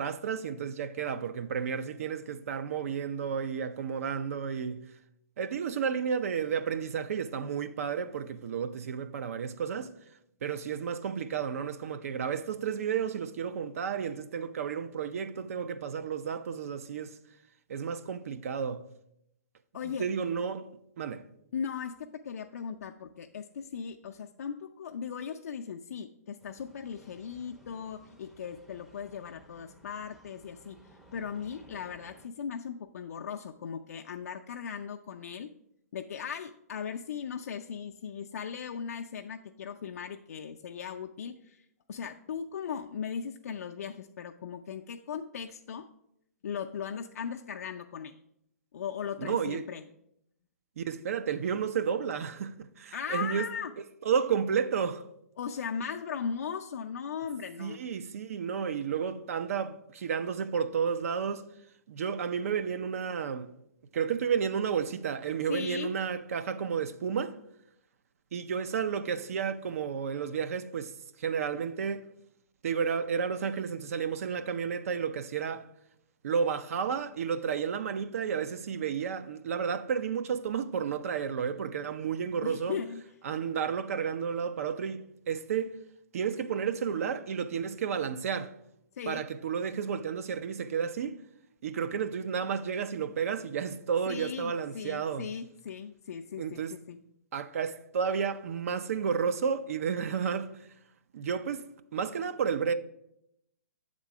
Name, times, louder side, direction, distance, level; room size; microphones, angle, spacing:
voice 1, 0.0-4.9 5.4-9.9 10.4-17.2 17.7-18.8 19.8-20.7 21.0-21.2 49.2-49.7 50.8-53.5 54.0-55.1 57.6-61.5 61.9-63.5 63.9-67.4 68.3-72.1 72.6-75.7 76.2-82.8 83.2-85.8 86.1-88.6 89.1-91.2 91.6-95.3 96.4-96.8 97.3-100.7 101.1-102.7, right 7 dB, 60° right, 0.5 m, -32 dB
voice 2, 19.7-20.1 21.5-35.5 35.9-45.9 46.4-48.1 48.7-49.8 52.9-53.7 55.4-57.8 65.5-65.9 82.4-83.0 88.9-89.2 94.1-96.4 96.7-97.0, left 7 dB, 65° left, 0.4 m, -38 dB
sound 1, 26.4-32.3, right 1 dB, 5° right, 0.5 m, -57 dB
7.3 x 3.7 x 4.9 m
hypercardioid pair, 135°, 9 cm